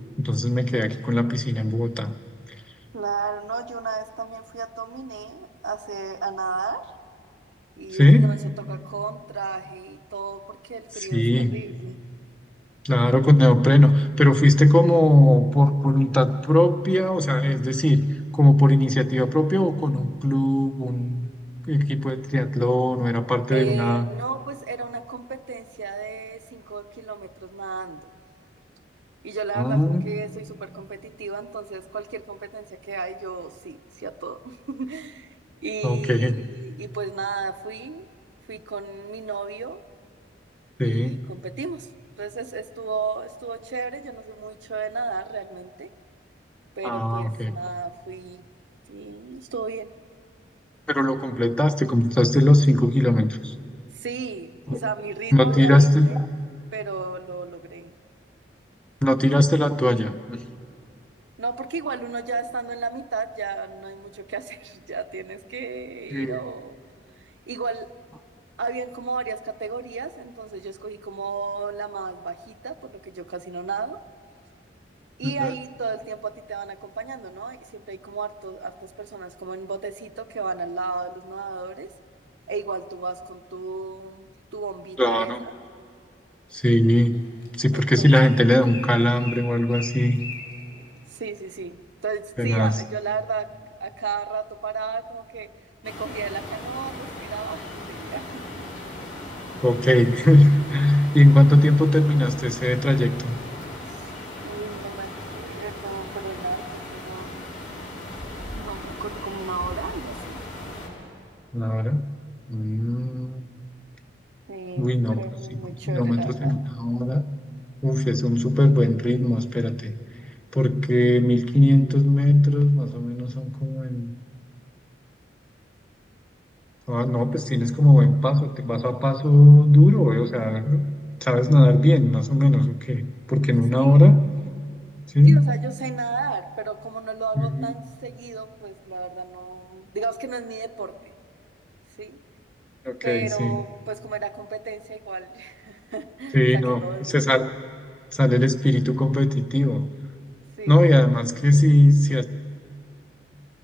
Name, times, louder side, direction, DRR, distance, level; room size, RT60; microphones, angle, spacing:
voice 1, 0.2-2.1 8.0-8.2 11.0-11.6 12.8-18.1 18.3-21.3 21.7-24.0 29.6-30.0 35.8-36.5 40.8-41.3 46.8-47.6 50.9-53.5 54.7-54.8 55.3-56.1 59.0-60.4 66.1-66.4 75.2-75.5 85.0-85.4 86.5-87.2 87.6-90.2 92.4-92.7 99.6-103.4 111.5-112.0 112.5-113.4 114.8-115.2 115.8-117.2 117.8-119.9 120.5-124.1 126.9-130.8 131.2-134.2 135.1-135.4 137.4-137.7 142.9-143.5 146.3-146.8 147.1-147.5 148.1-149.8 150.7-152.2, left 1 dB, 5° left, 8 dB, 0.7 m, -19 dB
voice 2, 2.9-6.9 7.8-8.4 8.7-12.0 14.8-15.2 23.5-28.2 29.2-35.3 35.6-38.1 38.5-39.8 40.8-41.9 42.2-45.9 46.8-48.5 48.9-49.9 53.9-56.2 56.7-57.9 61.4-66.8 67.5-67.9 68.6-74.0 75.2-81.9 82.5-85.5 87.7-88.1 88.7-88.9 91.1-93.5 93.8-95.5 95.8-98.3 98.5-98.8 103.9-104.1 104.4-107.5 108.5-110.4 114.5-116.6 133.8-134.1 135.3-141.0 142.0-142.2 143.0-147.1 150.6-150.9, right 5 dB, 85° right, 10 dB, 0.6 m, -32 dB
Bird, 86.5-91.6, left 2 dB, 70° left, 3.8 m, -42 dB
sound 1, 95.8-110.9, left 1 dB, 50° left, 6.5 m, -37 dB
27.5 x 22.0 x 4.8 m, 2.4 s
head